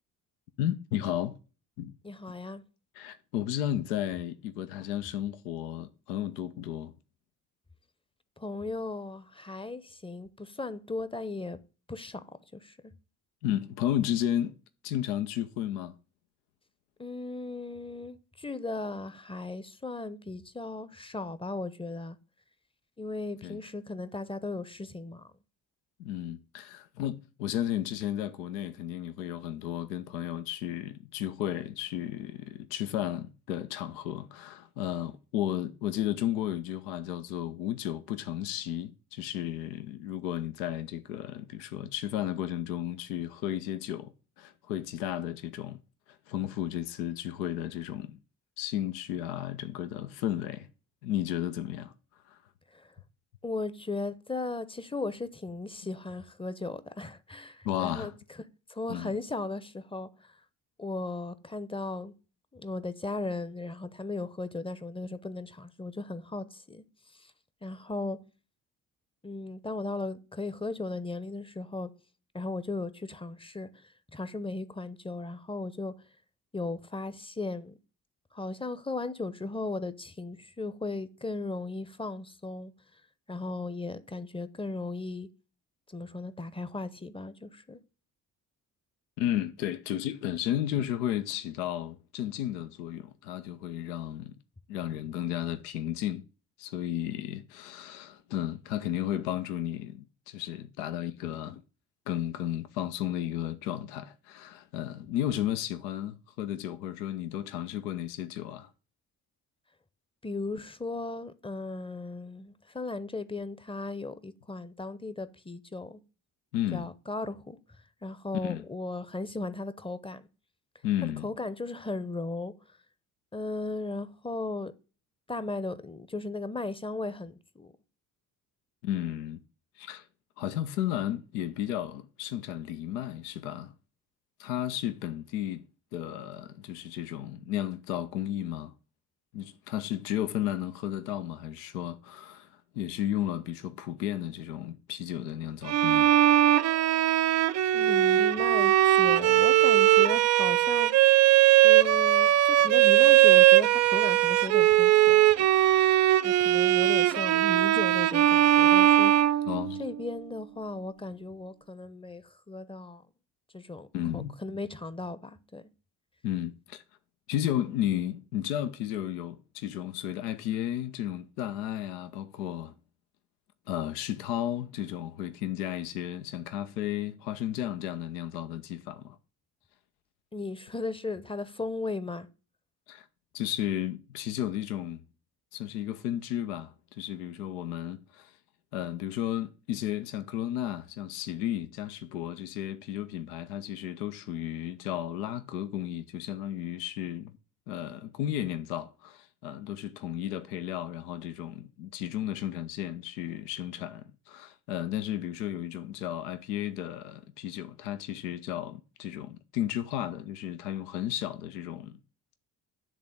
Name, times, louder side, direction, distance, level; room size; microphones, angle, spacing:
voice 1, 0.6-1.4 1.8-1.9 2.9-6.9 13.4-14.6 14.8-16.0 23.4-23.6 26.0-45.8 46.1-48.2 48.6-50.7 51.0-51.9 52.3-52.4 57.6-58.1 58.9-59.1 89.2-94.3 94.7-96.2 96.6-101.6 102.1-108.7 116.5-116.9 118.3-118.6 120.8-121.3 128.8-129.4 129.8-130.1 130.4-133.7 134.4-135.6 135.9-138.7 139.3-146.2 159.5-159.8 163.9-164.3 166.2-166.8 167.3-172.7 173.7-179.2 182.9-183.1 183.3-185.0 185.5-188.4 188.7-197.3 197.7-212.0, left 12 dB, 75° left, 0.7 m, -33 dB
voice 2, 2.0-2.6 8.4-11.6 11.9-12.2 12.5-12.9 17.0-22.2 23.0-25.3 52.7-52.9 53.4-58.1 58.7-60.1 60.8-62.1 62.5-66.8 67.6-68.2 69.2-71.9 72.3-73.7 74.1-75.9 76.5-77.8 78.3-82.7 83.3-85.3 85.9-87.8 110.2-116.0 116.7-117.6 118.0-120.2 121.0-122.5 123.3-124.7 125.3-127.7 147.7-151.2 151.6-155.2 156.2-159.4 159.8-163.0 163.5-163.9 164.1-165.6 180.3-182.3, left 3 dB, 10° left, 0.7 m, -36 dB
Bowed string instrument, 145.7-160.0, right 13 dB, 35° right, 0.4 m, -20 dB
10.0 x 3.6 x 5.2 m
figure-of-eight pair, 45°, 49 cm